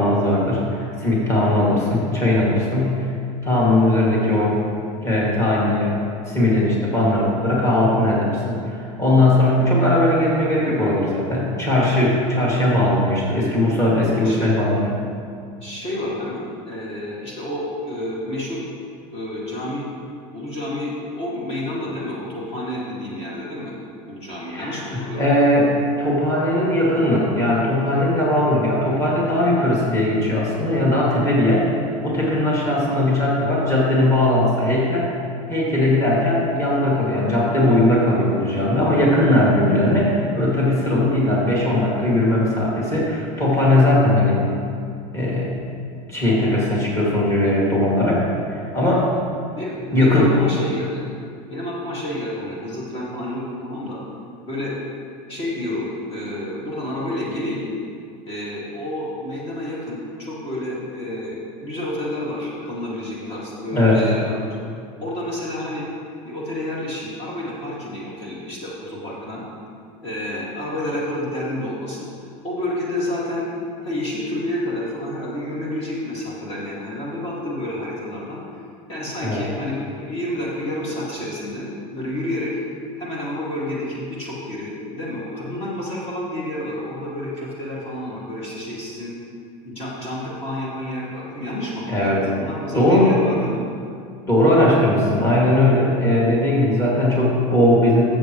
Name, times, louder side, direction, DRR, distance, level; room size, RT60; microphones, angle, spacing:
voice 1, 0.0-3.1 3.4-4.6 5.0-6.0 6.3-14.9 24.5-35.1 35.5-44.4 45.1-45.6 46.1-48.2 48.5-49.1 49.9-50.4 63.7-64.0 79.2-79.4 91.9-92.2 92.7-93.2 94.3-98.0, left 1 dB, 15° left, -6 dB, 2.4 m, -19 dB
voice 2, 14.0-14.5 15.6-18.6 19.1-19.9 20.3-23.7 24.1-25.2 43.7-43.8 49.5-51.0 51.5-54.0 54.5-54.8 55.3-57.6 58.3-64.4 65.0-65.9 66.2-69.4 70.0-72.1 72.4-73.5 73.8-78.6 78.9-82.6 83.0-89.1 89.6-93.7, left 1 dB, 35° left, -6 dB, 2.3 m, -29 dB
14.0 x 7.4 x 3.2 m, 2.3 s
supercardioid pair, 130°, 17 cm